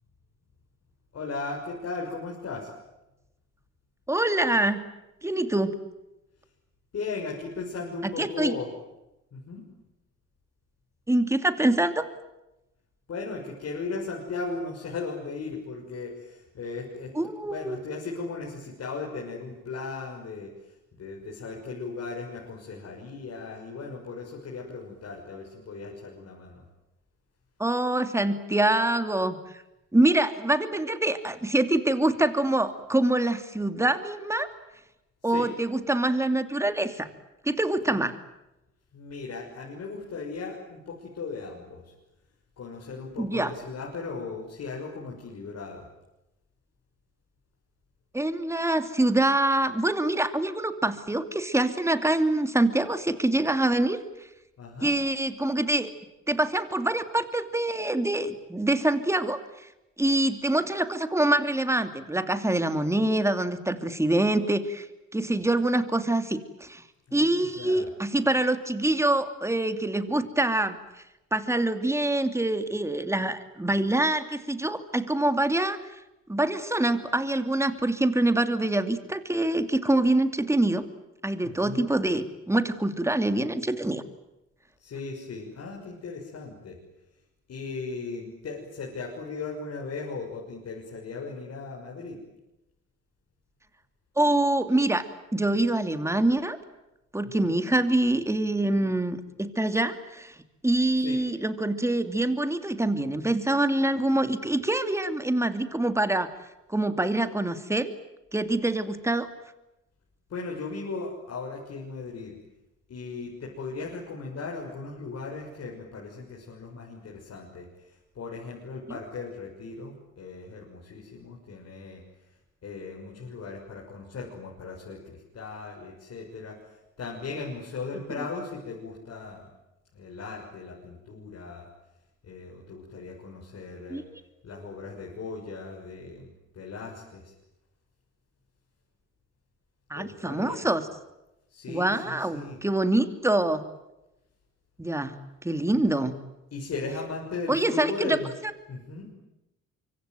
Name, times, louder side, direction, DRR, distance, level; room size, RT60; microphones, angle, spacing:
voice 1, 1.1-2.7 6.9-8.7 9.3-9.6 13.1-26.6 35.2-35.5 37.9-38.0 38.9-41.9 42.6-45.9 54.6-54.9 67.1-67.9 81.4-81.9 84.8-86.8 87.5-92.2 97.2-97.7 101.0-101.2 110.3-112.3 112.9-122.0 122.6-129.5 129.9-131.7 132.2-134.0 134.4-136.3 136.5-137.3 139.9-140.6 141.5-142.6 146.5-148.3 148.7-149.1, left 4 dB, 55° left, -2 dB, 6.4 m, -37 dB
voice 2, 4.1-4.8 5.2-5.7 8.0-8.6 11.1-12.0 17.1-17.8 27.6-29.4 29.9-34.5 35.2-37.1 37.4-38.2 43.2-43.5 48.1-54.0 54.8-55.9 56.3-59.7 60.0-64.9 65.1-66.8 67.1-70.8 71.3-75.8 76.3-80.9 81.2-84.0 94.2-95.0 95.3-96.6 97.1-100.4 100.6-106.3 106.7-107.9 108.3-109.3 133.9-134.2 134.5-134.6 139.9-140.8 141.7-143.6 144.8-145.2 145.4-146.1 147.5-148.2, right 1 dB, 10° right, 9 dB, 2.7 m, -25 dB
24.5 x 24.5 x 9.3 m, 0.93 s
cardioid pair, 90°, 30 cm